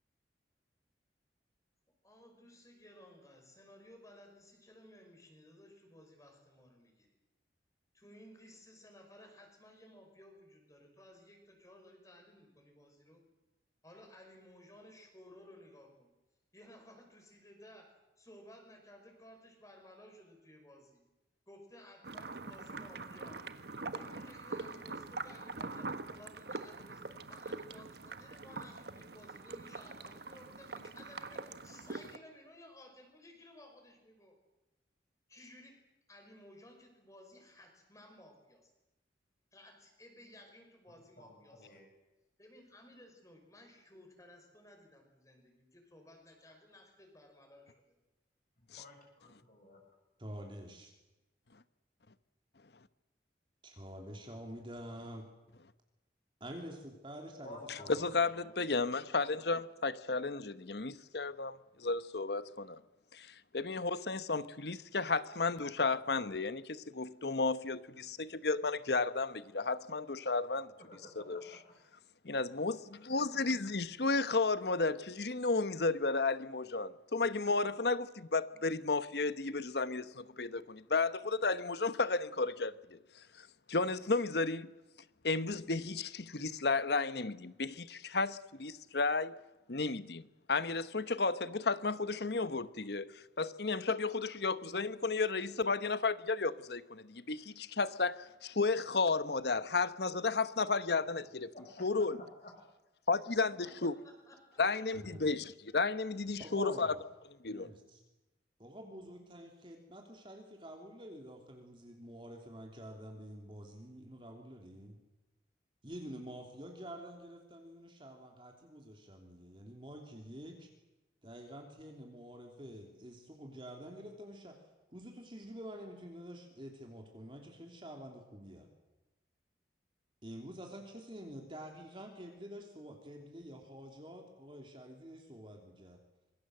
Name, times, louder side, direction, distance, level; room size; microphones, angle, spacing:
voice 1, 2.0-7.1 7.9-13.2 13.8-16.1 16.5-21.0 21.5-23.4 23.9-34.4 35.3-35.8 36.1-38.7 39.5-41.8 42.4-45.5 45.9-47.9 103.4-104.6, left 1 dB, 20° left, 5.5 m, -57 dB
sound 1, 22.0-32.2, right 3 dB, 60° right, 1.4 m, -44 dB
voice 2, 41.2-41.9 48.6-49.8 57.4-58.4 70.8-71.6 101.5-101.8, left 1 dB, 45° left, 6.6 m, -53 dB
voice 3, 50.2-50.9 53.8-55.3 56.4-58.1 104.9-105.3 106.4-107.0 107.4-108.0 108.6-115.0 115.8-120.7 121.2-124.6 124.9-128.7 130.2-136.0, equal, 30° right, 3.1 m, -48 dB
voice 4, 57.9-62.8 63.1-70.7 71.2-71.5 72.2-83.0 83.4-84.7 85.2-89.4 89.7-90.2 90.5-101.5 101.8-102.2 103.1-103.9 104.6-106.9 107.4-107.7, left 3 dB, 65° left, 1.0 m, -33 dB
26.0 x 23.5 x 7.9 m
head